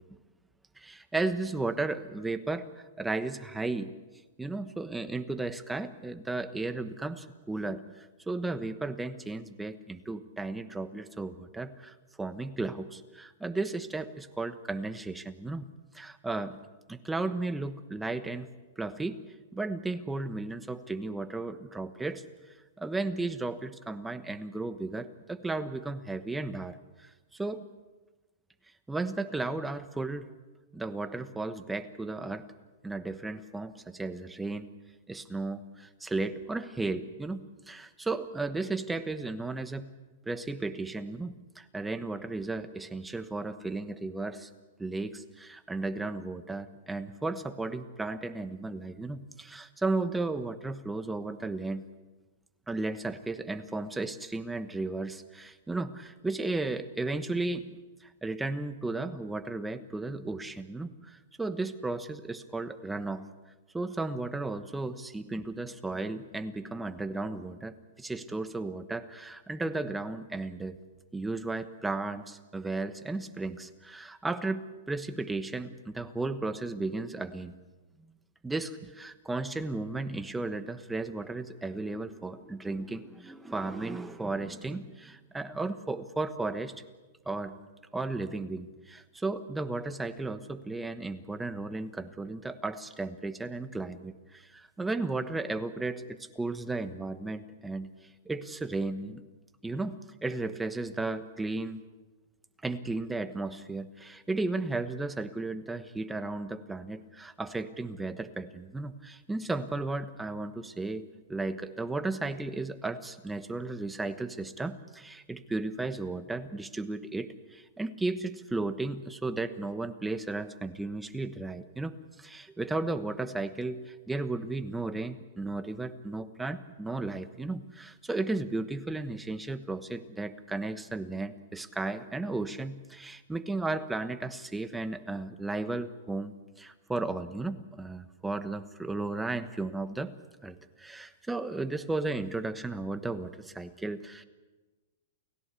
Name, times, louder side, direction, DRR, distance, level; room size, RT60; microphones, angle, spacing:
voice 1, 0.8-2.7 3.0-3.9 4.4-15.7 15.9-16.6 16.9-18.5 18.8-19.2 19.5-22.2 22.8-27.6 28.9-30.3 30.7-32.5 32.8-34.7 35.1-39.9 40.2-44.5 44.8-51.8 52.7-57.7 58.0-63.2 63.7-70.8 71.1-77.6 78.4-86.7 87.2-87.6 87.9-99.2 99.6-101.8 102.6-140.2 140.4-144.3, right 2 dB, 5° right, 10 dB, 1.2 m, -34 dB
29.5 x 16.5 x 8.3 m, 1.2 s
supercardioid pair, 155°, 0 cm